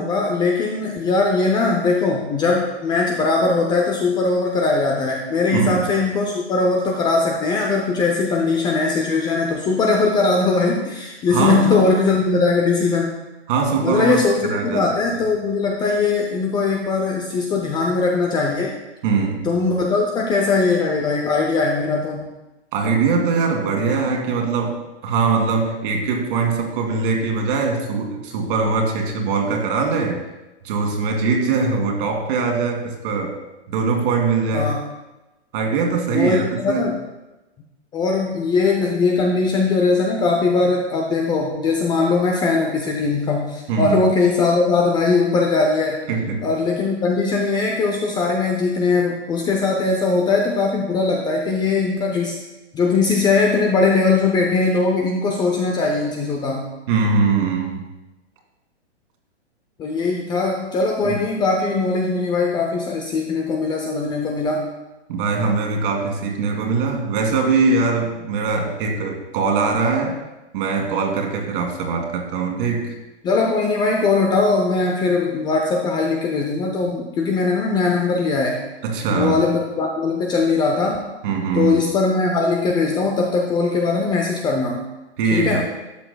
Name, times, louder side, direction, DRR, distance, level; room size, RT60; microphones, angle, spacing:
voice 1, 0.0-13.1 13.8-18.7 19.4-22.3 34.5-34.8 36.1-36.9 37.9-46.0 46.4-52.4 52.7-56.7 59.8-64.7 73.2-78.6 79.1-81.1 81.5-84.8 85.3-85.6, left 3 dB, 10° left, 0 dB, 0.5 m, -20 dB
voice 2, 5.5-5.9 11.3-11.9 13.5-14.9 19.0-19.6 22.7-30.3 30.6-33.4 33.7-34.7 35.5-37.0 43.7-44.0 46.1-46.5 56.9-57.9 61.0-61.2 65.1-70.2 70.5-73.0 78.8-79.6 81.2-81.8 85.2-85.6, right 4 dB, 50° right, 2 dB, 2.1 m, -21 dB
12.0 x 7.7 x 2.2 m, 1.0 s
hypercardioid pair, 135°, 35 cm